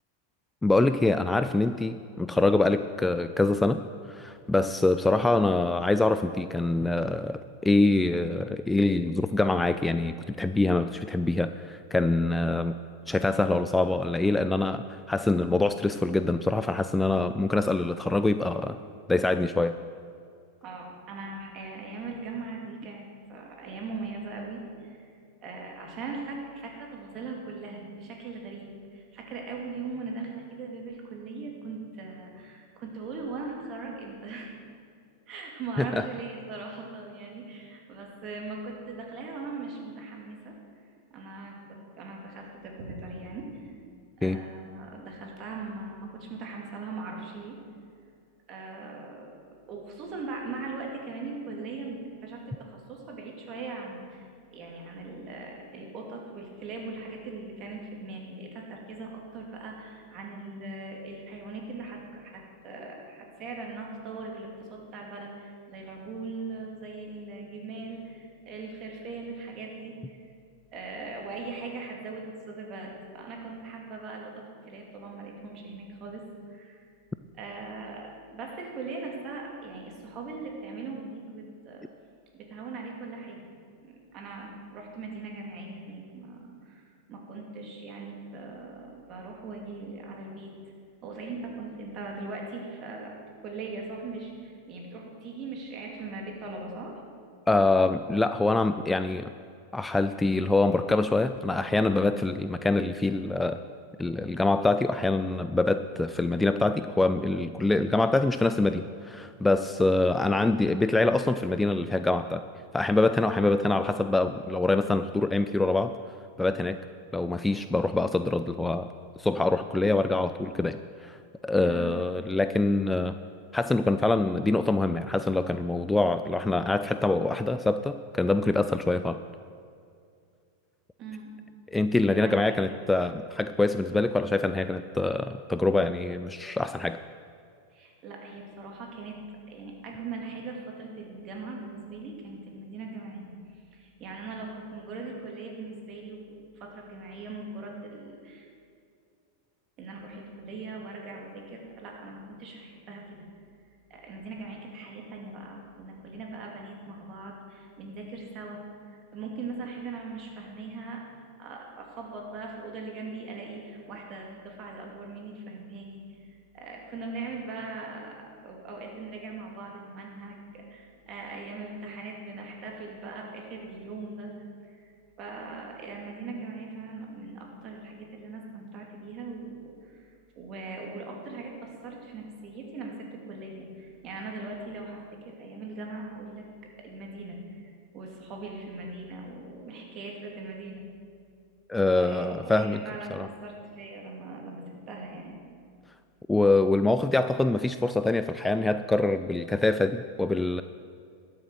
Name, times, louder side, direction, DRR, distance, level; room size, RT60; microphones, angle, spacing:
voice 1, 0.6-12.8 13.1-18.8 19.1-19.7 35.8-36.0 44.2-44.4 97.5-99.3 99.7-103.6 104.0-112.4 112.7-115.9 116.4-116.8 117.1-118.9 119.2-123.2 123.5-129.2 131.7-137.0 191.7-192.8 193.1-193.3 196.3-200.6, left 2 dB, 10° left, 10 dB, 0.4 m, -25 dB
voice 2, 20.6-25.1 25.4-34.6 35.3-40.5 41.1-43.7 44.2-47.6 48.5-49.3 49.7-70.2 70.7-76.9 77.4-81.9 82.3-83.5 83.8-90.5 91.0-97.0 113.4-113.6 121.6-122.0 131.0-131.3 132.2-132.6 137.7-139.2 139.5-143.3 143.7-148.5 149.8-153.2 153.9-161.0 161.4-166.3 166.5-174.3 174.6-180.1 180.4-186.4 186.8-190.8 192.0-195.4, right 3 dB, 40° right, 0 dB, 2.8 m, -40 dB
12.5 x 7.5 x 6.5 m, 2.3 s
hypercardioid pair, 95°, 0 cm